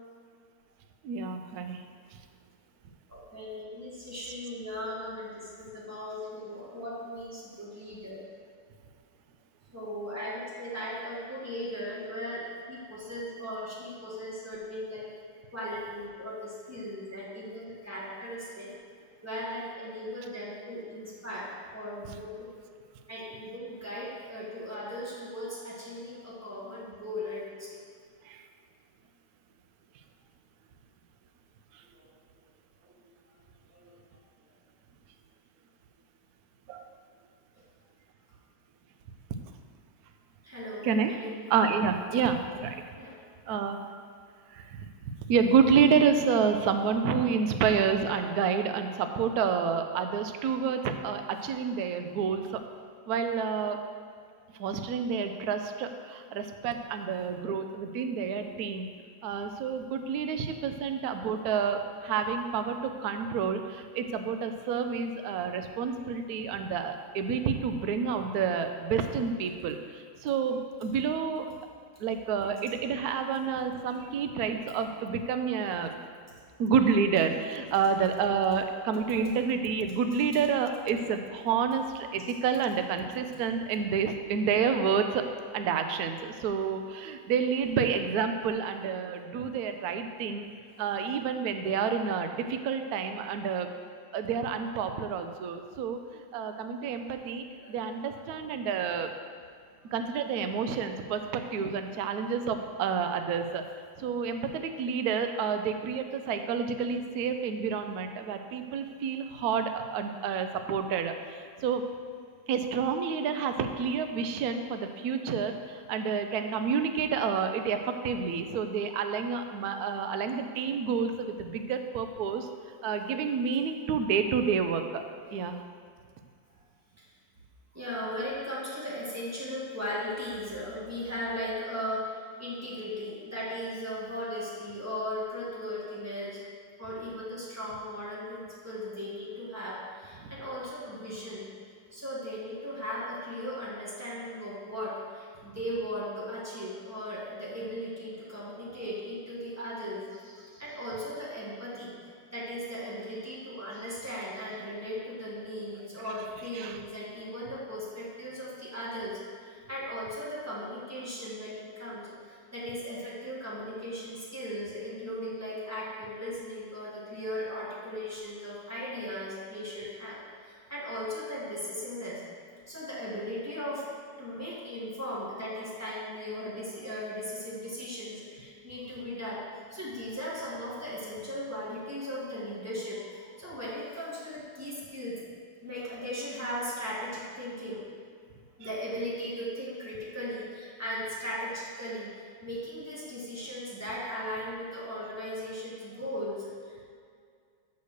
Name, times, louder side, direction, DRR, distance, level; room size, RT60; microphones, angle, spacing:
voice 1, 1.0-1.8 28.3-28.4 36.7-36.9 40.8-41.1 41.5-42.8 43.5-43.8 44.5-52.6 53.1-53.8 54.6-58.9 59.2-71.5 72.0-75.9 76.6-85.2 85.5-90.5 90.8-93.7 94.1-99.1 99.9-103.6 104.0-111.8 112.5-122.5 122.8-125.0 125.3-125.6 156.6-156.8, right 6 dB, 90° right, 7 dB, 0.8 m, -29 dB
voice 2, 3.1-8.2 9.7-15.1 15.5-18.7 19.2-22.5 23.1-27.8 31.9-32.1 32.8-33.1 33.7-34.0 40.4-41.3 41.6-41.7 42.9-43.1 61.2-61.3 73.8-74.5 76.3-76.4 90.7-90.8 97.5-98.2 125.2-125.4 127.0-127.1 127.7-136.4 136.8-141.4 141.9-173.9 174.2-179.4 179.7-185.3 185.6-187.8 188.6-196.9, equal, 10° right, -7 dB, 1.8 m, -38 dB
6.6 x 5.5 x 6.4 m, 2.1 s
omnidirectional pair, 2.3 m